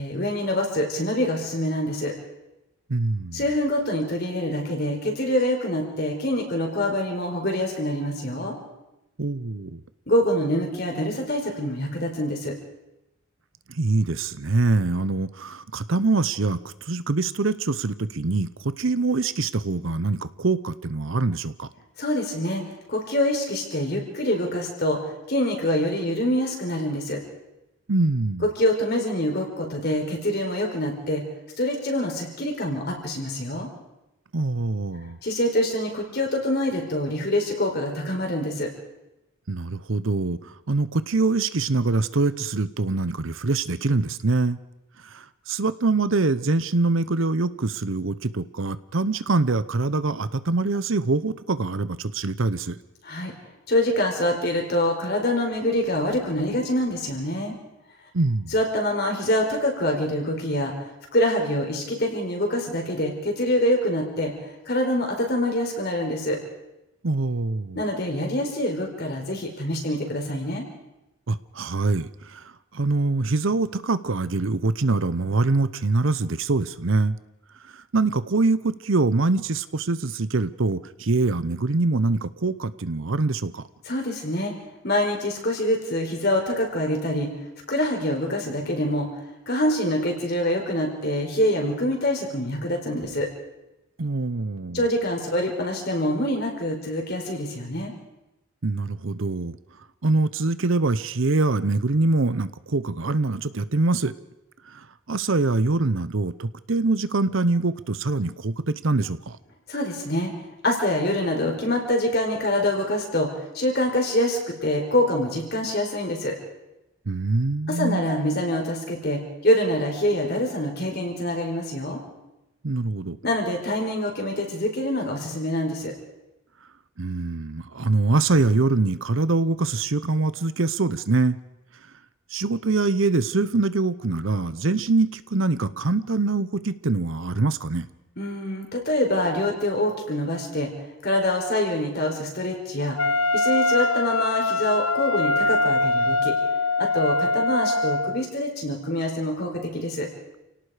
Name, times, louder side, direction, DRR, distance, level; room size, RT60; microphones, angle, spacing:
voice 1, 0.0-2.1 3.3-8.6 10.1-12.5 22.0-22.6 22.9-25.0 25.3-27.2 28.4-31.2 31.6-33.7 35.2-38.7 53.0-53.3 53.7-57.5 58.5-60.7 61.1-64.3 64.7-66.4 67.7-70.6 83.8-84.5 84.8-87.3 87.7-89.1 89.5-93.3 94.7-97.9 109.7-110.3 110.6-113.3 113.5-116.4 117.7-122.0 123.2-125.9 138.2-140.7 141.0-143.0 143.3-146.3 146.8-150.1, left 1 dB, 50° left, 2 dB, 4.5 m, -25 dB
voice 2, 2.9-3.4 9.2-9.8 13.7-21.7 27.9-28.5 34.3-35.2 39.5-44.6 45.0-52.8 58.1-58.5 67.0-67.8 71.3-77.2 77.7-83.6 94.0-94.8 98.6-99.6 100.0-104.1 104.7-109.4 117.1-118.0 122.6-123.2 127.0-131.4 132.3-137.9, right 3 dB, 70° right, 15 dB, 0.8 m, -24 dB
Wind instrument woodwind instrument, 143.0-148.2, left 2 dB, 85° left, 1.0 m, -22 dB
29.5 x 18.0 x 5.0 m, 0.95 s
head